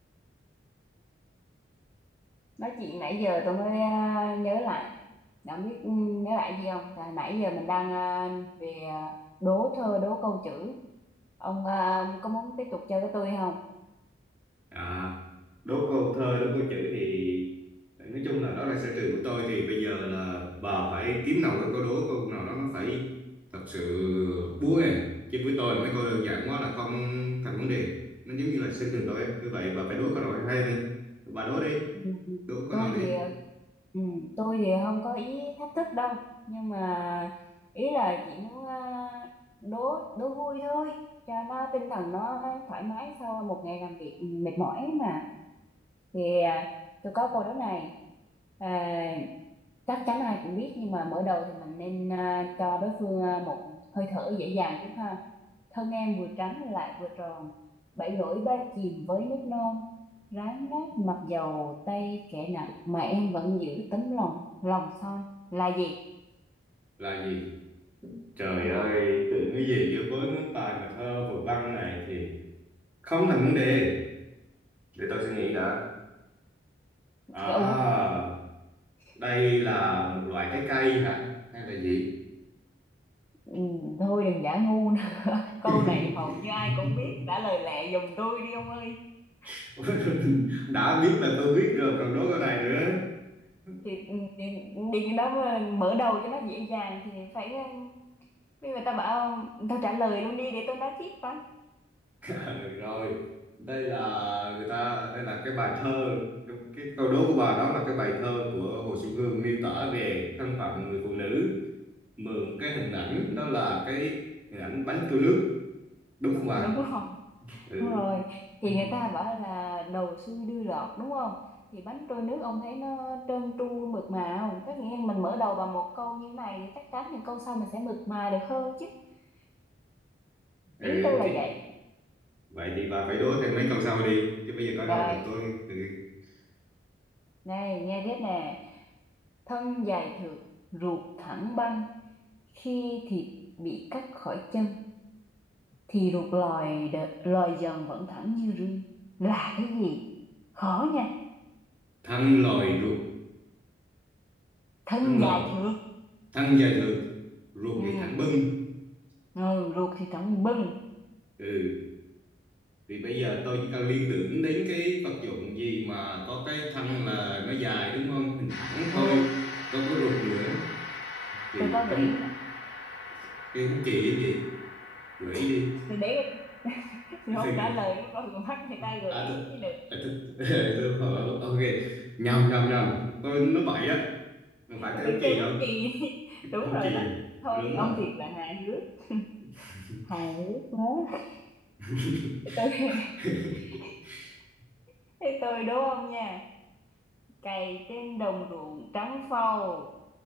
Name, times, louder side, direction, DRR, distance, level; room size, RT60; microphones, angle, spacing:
voice 1, 2.6-4.9 5.4-10.8 11.4-13.6 32.0-33.4 33.9-36.2 36.5-37.3 37.7-39.3 39.6-41.0 41.3-45.2 46.1-46.7 47.0-47.9 48.6-49.3 49.9-55.2 55.7-57.5 58.0-59.8 60.3-65.9 68.7-68.9 77.4-77.8 79.1-79.2 83.5-89.0 89.4-89.5 93.8-98.0 98.6-101.4 116.6-117.2 117.5-121.4 121.7-128.9 130.8-131.5 134.9-135.2 137.5-138.8 139.5-140.4 140.7-141.9 142.5-143.3 143.6-144.8 145.9-148.8 149.2-150.0 150.5-151.1 154.9-155.8 157.8-158.1 159.3-160.7 168.9-169.3 171.6-172.3 175.2-175.5 175.9-176.3 176.6-179.7 184.8-187.1 187.4-189.3 189.6-189.8 190.1-191.4 191.9-192.1 192.6-193.1 193.5-193.9 195.2-196.4 197.4-199.9, left 1 dB, 15° left, 2 dB, 0.6 m, -31 dB
voice 2, 14.7-15.2 15.6-17.5 18.0-23.1 23.5-28.0 28.3-30.9 31.3-31.9 32.5-33.1 67.0-67.5 68.0-72.4 73.0-74.0 74.9-75.9 77.3-78.4 79.2-82.1 85.7-87.1 89.4-93.1 93.6-93.8 102.2-103.2 103.6-111.6 112.2-114.2 114.5-115.5 116.2-116.7 117.5-118.0 118.7-118.9 130.8-131.3 132.5-136.0 152.0-153.1 155.0-155.4 156.3-157.1 157.5-158.6 161.4-161.8 162.9-169.3 169.7-170.6 171.5-172.1 173.5-174.5 175.2-175.8 177.3-177.7 178.8-184.1 184.7-185.6 186.6-187.2 187.5-188.0 189.6-190.2 191.8-194.3, equal, 10° right, -4 dB, 2.2 m, -29 dB
sound 1, 168.5-177.8, left 3 dB, 65° left, 1.1 m, -40 dB
9.5 x 5.1 x 6.5 m, 0.95 s
head